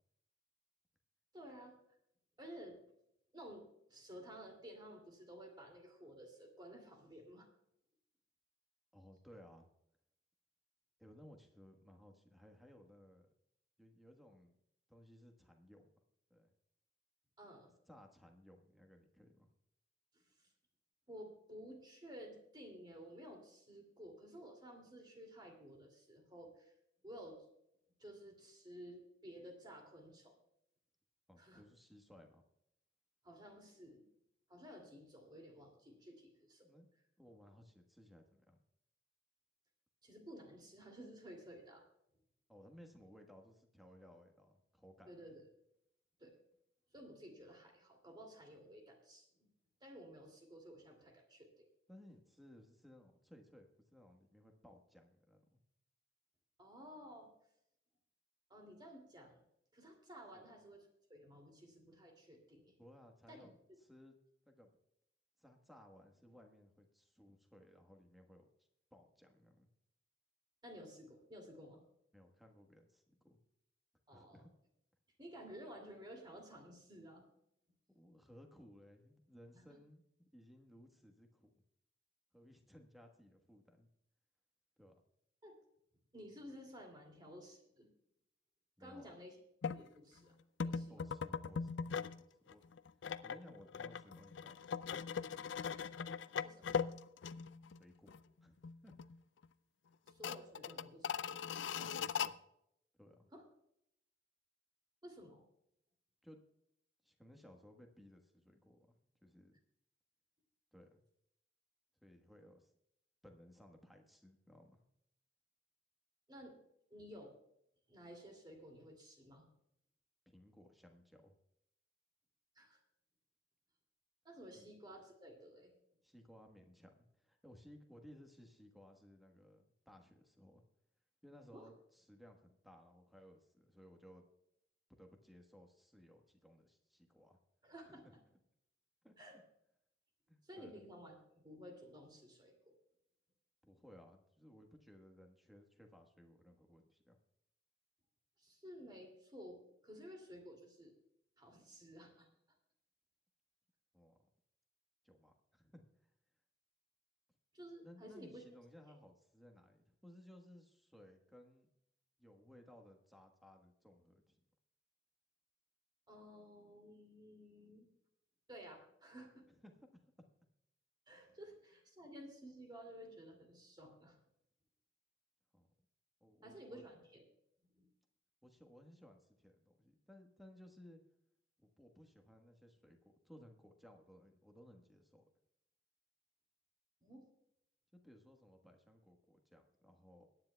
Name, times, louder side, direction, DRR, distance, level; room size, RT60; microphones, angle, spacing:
voice 1, 1.3-1.8 2.4-2.8 3.3-7.5 17.4-17.7 20.4-20.5 21.1-26.7 27.0-27.4 28.0-30.3 31.4-31.6 33.2-34.0 34.5-36.7 40.0-41.8 45.1-45.4 46.2-46.4 46.9-49.5 49.8-51.6 56.6-57.3 58.5-59.4 59.7-62.7 63.3-63.5 70.6-71.8 74.1-74.5 75.2-77.2 79.5-79.8 85.4-85.6 86.1-87.9 88.8-89.4 89.7-90.4 90.6-91.1 96.4-96.6 100.1-101.4 103.3-103.4 105.0-105.5 116.3-116.6 116.9-117.3 117.9-119.5 122.6-122.8 124.2-125.7 131.5-131.7 137.6-138.0 139.2-139.4 140.4-142.7 148.4-150.9 151.4-152.3 157.5-158.4 166.1-167.9 168.5-169.4 171.1-174.2 176.4-177.3 177.7-177.9 187.0-187.2, equal, 25° right, 2 dB, 2.6 m, -54 dB
voice 2, 8.9-9.7 11.0-13.3 13.8-14.6 14.9-15.9 16.3-16.5 17.9-19.5 31.3-32.4 36.6-36.9 37.2-38.6 42.5-45.3 51.9-55.6 60.3-60.5 62.8-64.1 64.5-64.7 65.4-68.5 68.9-69.7 72.1-73.4 74.1-74.5 77.9-81.5 82.3-83.9 84.8-84.9 88.8-89.1 90.9-92.6 93.2-95.1 97.7-98.1 98.4-98.9 99.8-99.9 101.7-102.4 103.0-103.3 106.2-106.4 107.0-109.6 110.7-111.0 112.0-112.7 113.2-114.8 120.3-121.3 124.5-124.7 126.0-130.6 131.2-134.3 134.9-137.4 137.8-138.1 139.0-139.1 140.3-140.8 143.6-147.2 153.9-154.2 155.0-156.1 157.8-161.7 162.2-164.4 169.5-170.0 175.5-175.7 176.2-176.8 178.4-181.0 181.6-185.2 187.9-190.3, equal, ahead, 4 dB, 1.3 m, -61 dB
sound 1, 89.6-89.8 90.6-92.2 92.5-97.8 98.1-98.2 98.6-99.2 99.4-99.5 100.1-102.3, left 6 dB, 70° left, 0.4 m, -40 dB
22.0 x 9.9 x 2.3 m, 0.76 s
head